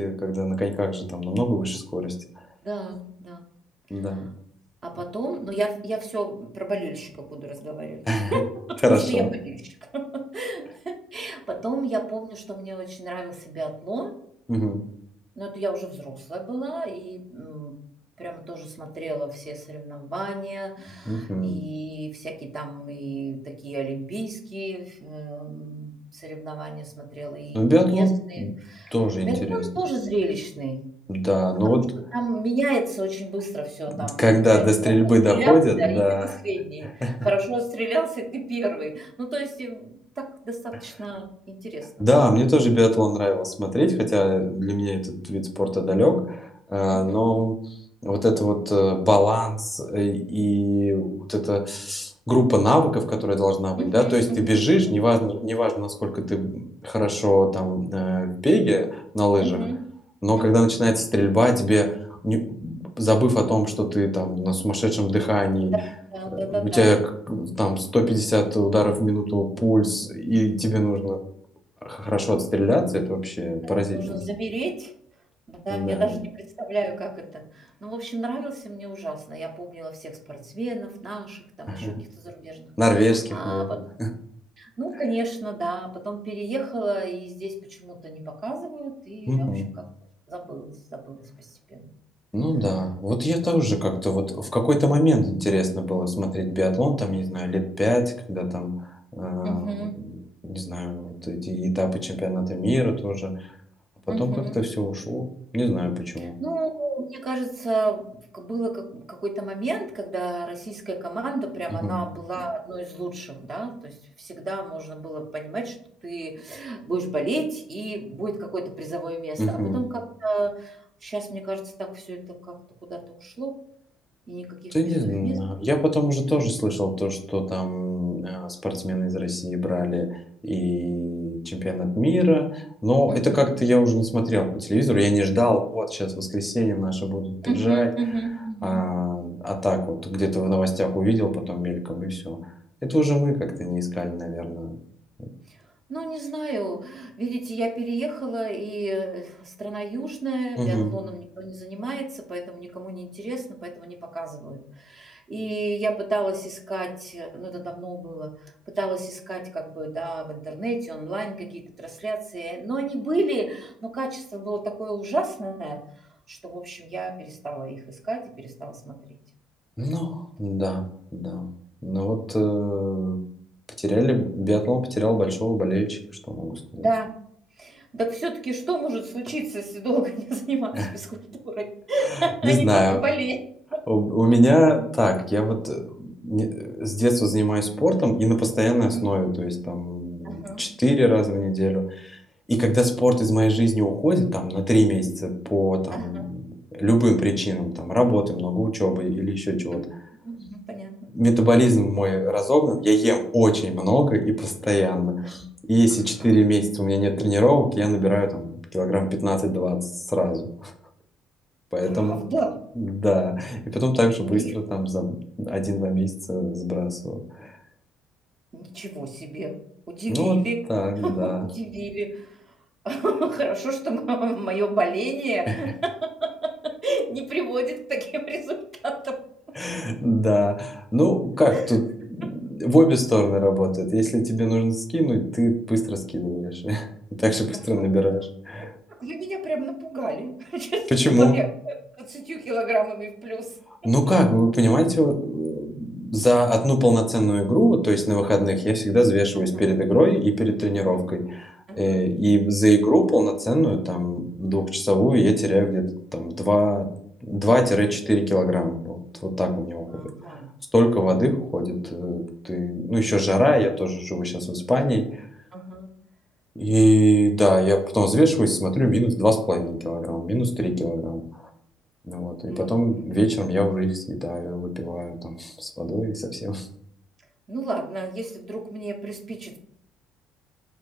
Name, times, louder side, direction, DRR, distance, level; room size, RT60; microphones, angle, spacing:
voice 1, 0.0-2.1 3.9-4.3 8.1-8.3 8.8-9.3 14.5-14.8 21.1-21.5 27.5-28.5 28.9-29.6 31.1-31.8 34.0-36.3 37.0-37.2 42.0-47.5 48.0-59.6 60.2-62.0 62.2-65.7 66.3-67.0 67.3-71.2 71.8-74.2 75.7-76.1 81.7-82.0 82.8-83.7 84.0-84.1 89.3-89.7 92.3-98.7 99.2-99.9 100.4-103.3 104.1-105.3 105.5-106.4 111.7-112.0 119.4-119.8 124.7-137.9 138.6-142.4 142.8-144.7 150.6-150.9 169.8-170.8 171.1-171.5 171.8-173.2 173.8-176.0 176.3-176.9 180.7-180.9 182.4-183.0 183.9-192.2 192.5-196.4 196.7-199.8 201.1-210.7 211.7-212.2 212.8-217.5 220.1-220.4 220.7-221.4 225.5-225.6 229.6-231.8 232.2-236.9 237.2-238.7 240.9-241.4 243.8-255.8 256.1-256.9 257.3-259.9 260.3-260.4 260.7-265.3 266.6-271.2 272.1-276.7, equal, 15° left, 5 dB, 0.5 m, -22 dB
voice 2, 2.6-3.4 4.0-4.3 4.8-9.6 9.9-14.1 15.4-17.7 18.2-28.9 29.2-30.8 31.7-31.8 32.1-41.9 46.9-47.3 53.8-55.0 59.4-59.8 60.3-60.7 65.7-65.8 66.1-66.9 73.6-74.9 75.5-82.7 83.3-83.8 84.6-89.5 89.8-89.9 90.3-91.9 93.8-94.0 99.4-100.0 104.1-104.6 106.2-108.1 108.3-115.8 116.0-123.5 124.3-125.4 133.1-133.5 137.4-138.8 145.9-158.3 158.7-165.8 166.3-169.2 176.7-177.1 177.6-183.4 183.7-183.8 188.8-189.1 190.2-190.6 195.9-196.2 200.2-201.1 205.2-205.4 206.2-206.3 211.8-212.6 214.2-214.5 218.5-219.5 219.9-220.6 221.0-222.4 222.8-229.2 231.5-231.8 232.2-232.3 237.5-237.9 238.6-243.5 249.4-249.6 250.8-251.0 251.7-252.0 259.9-260.5 264.7-264.8 265.5-265.9 272.5-273.1 277.5-279.6, right 2 dB, 40° right, 3 dB, 0.6 m, -30 dB
4.4 x 2.2 x 2.4 m, 0.65 s
hypercardioid pair, 60°, 0 cm